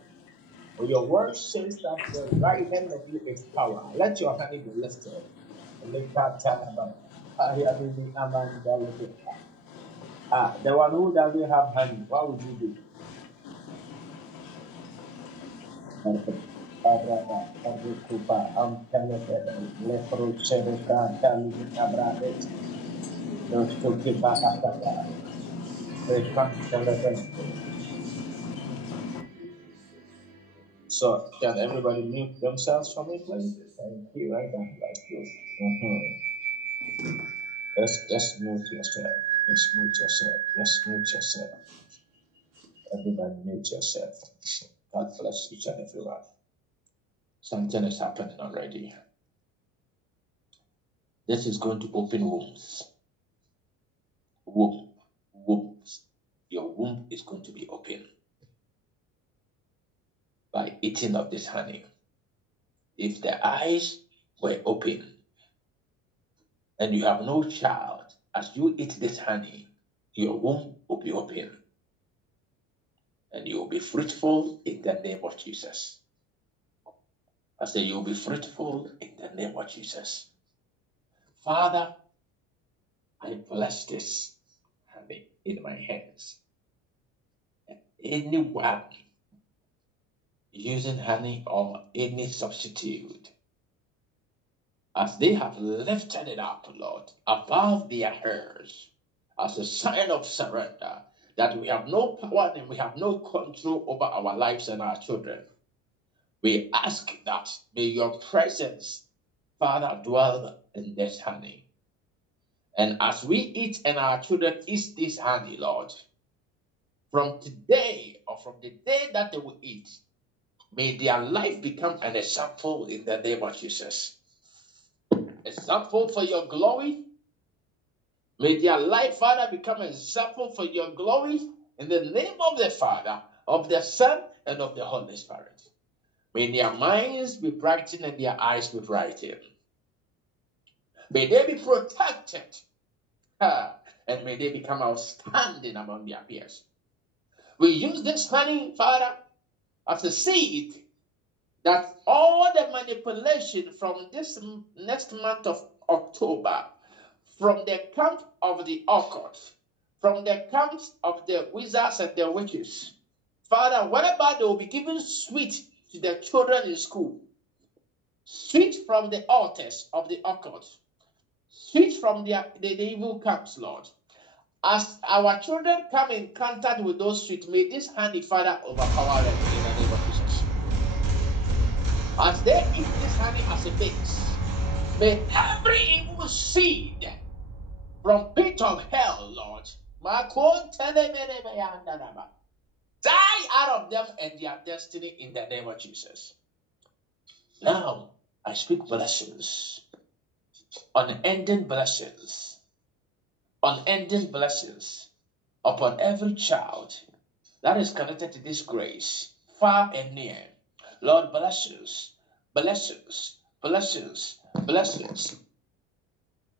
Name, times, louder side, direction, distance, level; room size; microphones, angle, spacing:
voice 1, 0.0-1.0 1.3-4.0 4.5-10.7 11.7-29.2, left 4 dB, 55° left, 0.8 m, -39 dB
voice 2, 0.8-2.5 2.9-5.2 5.9-6.9 7.4-8.9 10.3-12.7 16.0-16.2 16.8-22.3 23.5-24.4 26.1-26.5 26.7-27.2 30.9-35.3 35.6-36.1 37.8-39.2 39.6-41.5 42.9-44.1 44.4-44.6 44.9-46.2 47.4-49.0 51.3-52.8 54.5-54.8 55.4-55.6 55.9-56.0 56.5-58.0 60.5-61.8 63.0-64.0 64.4-65.0 66.8-68.0 68.3-69.6 70.1-71.5 73.3-75.9 77.6-78.9 79.2-80.2 81.5-81.9 83.2-84.3 84.9-85.2 85.5-86.3 88.0-88.8 90.5-93.1 94.9-97.0 97.3-98.8 99.4-101.0 101.4-105.4 106.4-109.0 109.6-111.6 112.7-116.0 117.1-118.4 118.9-120.0 120.7-124.1 125.4-126.9 128.4-131.4 131.8-133.2 133.5-135.4 136.3-139.3 141.0-142.4 143.4-143.7 144.1-146.6 147.6-149.1 149.9-150.6 151.6-155.5 155.9-156.6 157.0-157.1 157.4-158.2 158.4-159.5 160.0-162.9 163.5-165.6 165.9-167.1 168.3-170.7 171.6-173.8 174.6-180.4 182.2-184.4 185.0-187.2 188.0-189.7 190.0-192.3 193.0-196.3 197.6-198.0 198.4-199.8 200.7-202.5 203.6-205.1 205.6-207.0 207.6-209.3 209.6-210.4 210.8-212.1 212.6-213.3 213.6-215.4, right 2 dB, 10° right, 0.4 m, -26 dB
voice 3, 23.1-23.7 25.9-28.2 29.7-30.9 31.7-32.0 33.6-33.7 34.0-34.1 34.6-41.8 42.5-42.6, right 9 dB, 80° right, 1.7 m, -32 dB
sound 1, 178.7-190.0, right 1 dB, 45° right, 1.0 m, -27 dB
3.7 x 3.2 x 3.2 m
hypercardioid pair, 75°, 42 cm